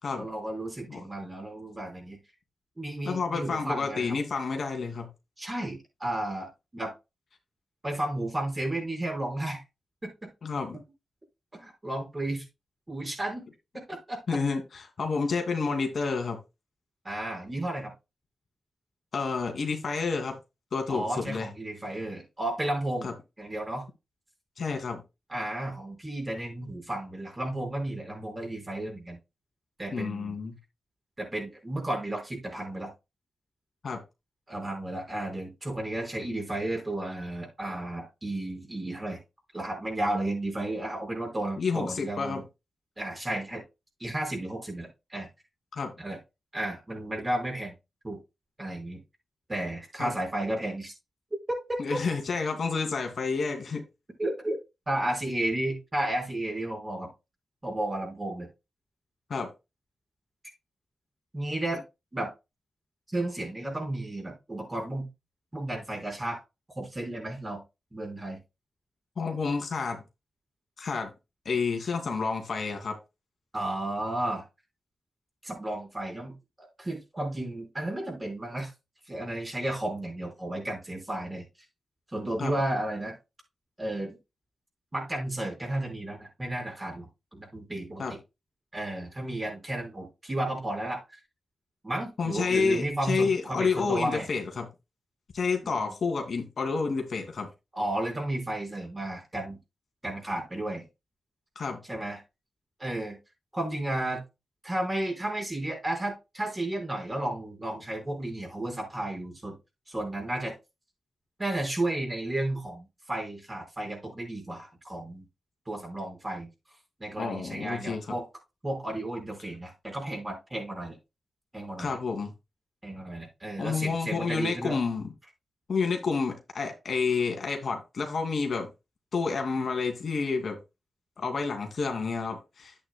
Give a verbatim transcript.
ครับเราเราก็รู้สึกถึงมันแล้วเราแบบอย่างนี้มีมีแล้วพอไปฟังปกตินี่ฟังไม่ได้เลยครับใช่อ่าแบบไปฟังหูฟังเซเว่นนี่แทบร้องไห้ครับร้องปรีดหูฉันเพราะผมใช้เป็นมอนิเตอร์ครับอ่ายี่ห้ออะไรครับเอ่อ Edifier ครับตัวถูกสุดเลย Edifier อ๋อเป็นลำโพงอย่างเดียวเนาะใช่ครับอ่าของพี่จะเน้นหูฟังเป็นหลักลำโพงก็มีแหละลำโพงก็ Edifier เหมือนกันแต่เป็นแต่เป็นเมื่อก่อนมีล็อกคิดแต่พังไปแล้วครับเอาพังไปแล้วอ่าเดี๋ยวช่วงนี้ก็ใช้ Edifier ตัวอ่า e e เท่าไหร่รหัสมันยาวเลย Edifier อ่าเอาเป็นว่าตัว e หกสิบป่ะครับอ่าใช่ใช่ e ห้าสิบหรือหกสิบนี่แหละอ่าครับอะไรอ่ามันมันก็ไม่แพงถูกอะไรอย่างนี้แต่ค่าสายไฟก็แพงใช่ครับต้องซื้อสายไฟแยกค่า อาร์ ซี เอ นี่ค่า อาร์ ซี เอ นี่พอๆกับพอๆกับลำโพงเลยครับนี้ได้แบบเครื่องเสียงนี่ก็ต้องมีแบบอุปกรณ์ป้องกันไฟกระชากครบเซตเลยไหมเราเมืองไทยของผมขาดขาดไอเครื่องสำรองไฟอะครับอ๋อสำรองไฟก็คือความจริงอันนั้นไม่จำเป็นมากนะอันนั้นใช้แค่คอมอย่างเดียวพอไว้กันเซฟไฟล์ได้ส่วนตัวพี่ว่าอะไรนะเออปลั๊กกันเสิร์ตก็น่าจะมีแล้วนะไม่น่าจะขาดหรอกนักดนตรีปกติเออถ้ามีกันแค่นั้นผมพี่ว่าก็พอแล้วล่ะมั้งผมใช้ใช้ audio interface ครับใช้ต่อคู่กับ audio interface ครับอ๋อเลยต้องมีไฟเสริมมากันกันขาดไปด้วยครับใช่ไหมเออความจริงอ่ะถ้าไม่ถ้าไม่ซีเรียสอ่ะถ้าถ้าซีเรียสหน่อยก็ลองลองใช้พวก linear power supply อยู่ส่วนส่วนนั้นน่าจะน่าจะช่วยในเรื่องของไฟขาดไฟกระตุกได้ดีกว่าของตัวสำรองไฟในกรณีใช้งานอย่างพวกพวก audio interface นะแต่ก็แพงกว่าแพงกว่าหน่อยเลยแพงกว่าหน่อยครับผมแพงกว่าหน่อยเลยเออแล้วเสียงเสียงผมอยู่ในกลุ่มผมอยู่ในกลุ่มไอไอ iPod แล้วเขามีแบบตู้แอมอะไรที่แบบเอาไว้หลังเครื่องเงี้ยครับ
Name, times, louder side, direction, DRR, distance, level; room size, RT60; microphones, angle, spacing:
voice 1, 0.1-2.2 2.8-4.2 5.4-6.9 7.8-9.6 10.0-10.3 11.5-12.4 12.9-13.4 13.7-14.4 17.0-17.9 20.9-23.1 23.4-23.9 25.3-29.2 29.8-30.4 31.2-32.9 34.5-39.2 39.5-42.4 43.0-43.6 44.0-45.3 46.0-46.2 46.5-47.7 48.0-48.2 48.6-49.0 49.5-50.9 54.2-54.6 54.9-57.1 57.6-58.5 61.3-61.8 62.1-62.3 63.1-65.1 65.5-66.4 66.7-67.6 67.9-68.4 73.5-74.4 75.4-78.7 79.1-81.4 82.1-83.1 83.8-84.2 84.9-88.2 88.7-91.0 91.8-94.3 95.6-95.9 97.7-99.6 100.0-100.8 101.8-102.2 102.8-103.2 103.5-104.2 104.6-109.6 109.9-110.5 111.4-115.2 115.7-116.5 117.0-118.3 118.6-121.0 121.5-122.0 122.8-124.8, right 1 dB, 25° right, 1 dB, 4.9 m, -33 dB
voice 2, 3.0-5.1 10.4-10.8 14.3-16.4 19.1-20.4 20.7-21.5 23.0-23.1 24.6-25.0 29.9-30.6 33.8-34.0 41.6-42.4 45.7-45.9 50.0-50.1 51.8-53.8 59.3-59.5 69.2-70.0 70.8-71.1 71.5-73.0 82.4-82.5 88.0-88.1 92.2-94.7 95.3-97.5 101.6-101.8 117.2-118.0 121.8-122.3 123.6-125.1 125.7-128.7 129.1-130.6 131.2-132.7, left 4 dB, 65° left, 4 dB, 2.3 m, -29 dB
11.0 x 8.8 x 2.2 m, 0.25 s
cardioid pair, 65°, 0 cm